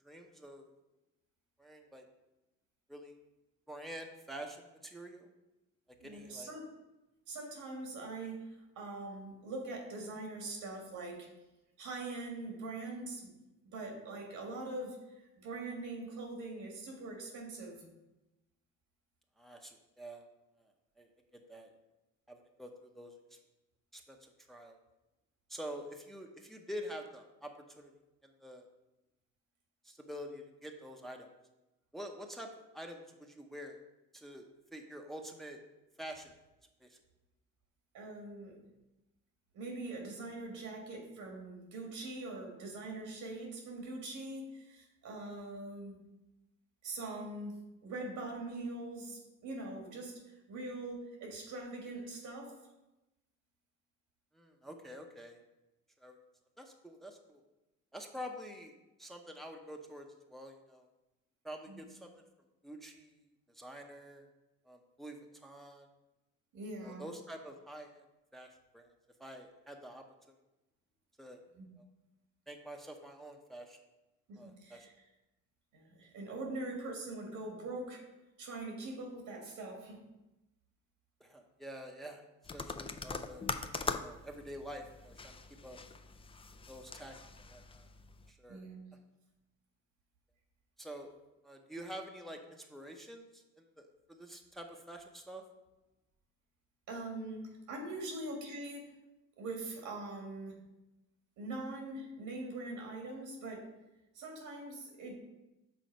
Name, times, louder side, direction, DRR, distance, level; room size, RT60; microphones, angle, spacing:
voice 1, 0.0-0.7 1.6-2.0 2.9-3.1 3.7-5.3 6.0-6.5 19.4-20.2 20.6-20.7 21.0-21.7 22.3-23.1 23.9-24.8 25.5-27.9 28.2-28.7 29.8-31.3 31.9-32.5 32.7-33.8 34.1-35.6 36.0-36.3 36.8-37.0 54.3-55.4 56.0-56.2 56.6-57.4 57.9-58.7 59.0-60.9 61.4-62.1 62.6-63.2 63.5-64.3 64.7-65.9 66.8-68.0 68.3-68.9 69.2-70.4 71.2-71.4 71.8-71.9 72.5-73.8 74.4-74.9 81.2-82.2 82.5-83.5 84.0-85.8 86.7-87.2 87.5-87.9 88.3-88.6 90.8-91.1 91.4-95.4, equal, ahead, 2 dB, 0.7 m, -47 dB
voice 2, 6.0-6.6 7.3-8.5 8.8-11.3 11.8-13.3 13.7-15.0 15.4-17.9 37.9-38.6 39.5-46.0 46.8-47.5 47.8-52.5 61.7-61.8 66.5-67.0 71.5-71.7 74.3-75.1 75.7-78.0 78.4-80.0 88.5-88.8 96.9-98.9 99.4-100.6 101.4-103.7 104.1-105.1, right 2 dB, 85° right, 1 dB, 1.8 m, -43 dB
sound 1, 82.4-88.3, left 4 dB, 20° left, 0.3 m, -42 dB
6.0 x 4.0 x 5.2 m, 0.98 s
cardioid pair, 90°, 30 cm